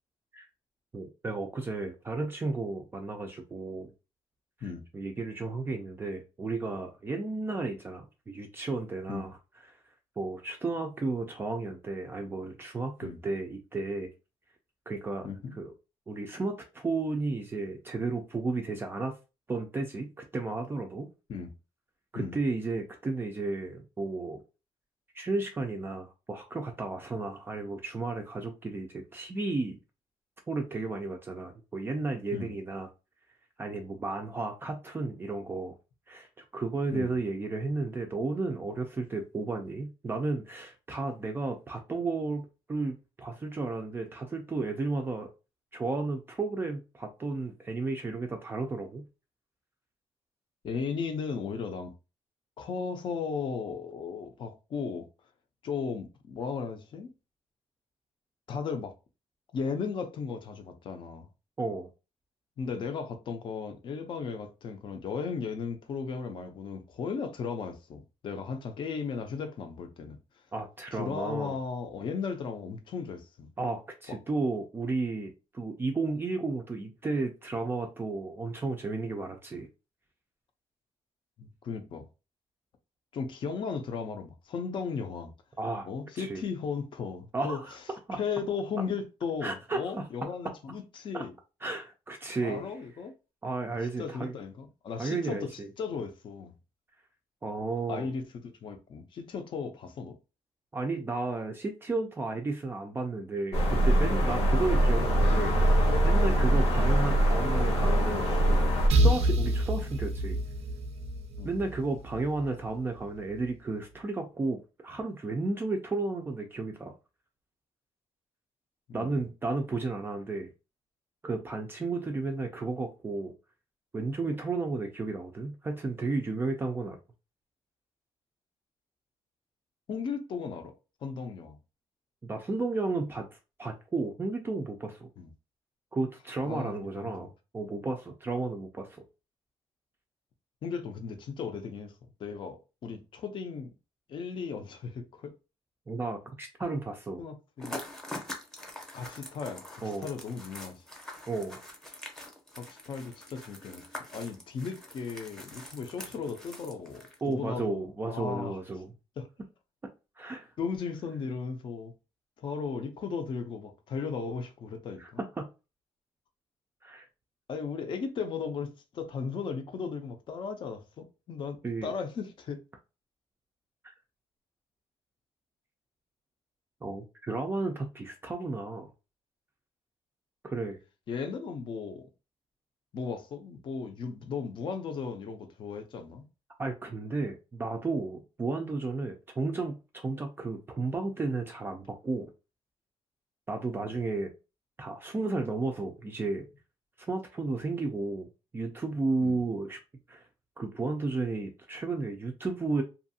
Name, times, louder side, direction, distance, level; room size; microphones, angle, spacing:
voice 1, 0.9-3.9 4.9-9.4 9.7-9.8 10.2-14.1 14.9-15.3 15.5-15.7 16.1-19.1 19.5-21.1 22.1-24.4 25.1-29.8 30.5-32.9 33.6-35.7 36.1-45.3 45.7-49.0 61.6-61.9 70.5-71.6 73.6-79.7 85.6-85.9 86.2-86.4 87.3-87.7 88.1-88.2 89.4-90.1 91.1-91.2 91.6-92.7 93.4-94.3 95.0-95.7 97.4-98.1 100.7-108.6 108.9-110.4 111.4-116.9 118.9-120.5 121.2-123.3 123.9-127.0 132.2-135.1 135.9-137.3 137.5-139.0 145.9-147.2 149.8-150.1 151.3-151.6 157.2-158.9 160.2-160.5 165.0-165.1 165.4-165.5 166.8-167.1 171.6-171.9 173.8-173.9 176.8-178.9 180.4-180.8 186.6-192.3 193.5-194.3 194.8-196.4 197.1-198.3 198.5-199.8 200.1-200.2 200.6-202.8, right 3 dB, 20° right, 0.3 m, -33 dB
voice 2, 15.2-15.5 21.3-21.5 22.1-22.4 32.3-32.5 36.9-37.1 50.6-51.9 52.6-55.1 55.6-57.1 58.5-59.0 59.5-61.3 62.6-70.2 70.9-73.5 81.4-82.1 83.1-85.3 85.9-87.8 88.1-91.3 92.4-93.1 94.0-96.5 97.9-100.2 111.4-111.5 118.9-119.3 126.8-126.9 129.9-130.7 131.0-131.6 135.2-135.3 136.4-137.3 140.6-141.9 142.2-143.7 144.1-145.3 147.2-147.8 148.9-150.8 152.5-153.8 154.1-158.6 159.2-159.3 160.6-161.9 162.4-165.2 167.5-172.6 181.1-182.0 182.9-186.3 193.8-193.9 199.2-199.4, left 5 dB, 50° left, 0.5 m, -36 dB
Berlin City Courtyard in the evening, 103.5-108.9, right 1 dB, 85° left, 0.9 m, -23 dB
sound 1, 108.9-112.6, equal, 85° right, 0.5 m, -27 dB
sound 2, 147.6-157.3, left 1 dB, 5° left, 0.7 m, -44 dB
2.7 x 2.4 x 2.6 m
cardioid pair, 140°, 10 cm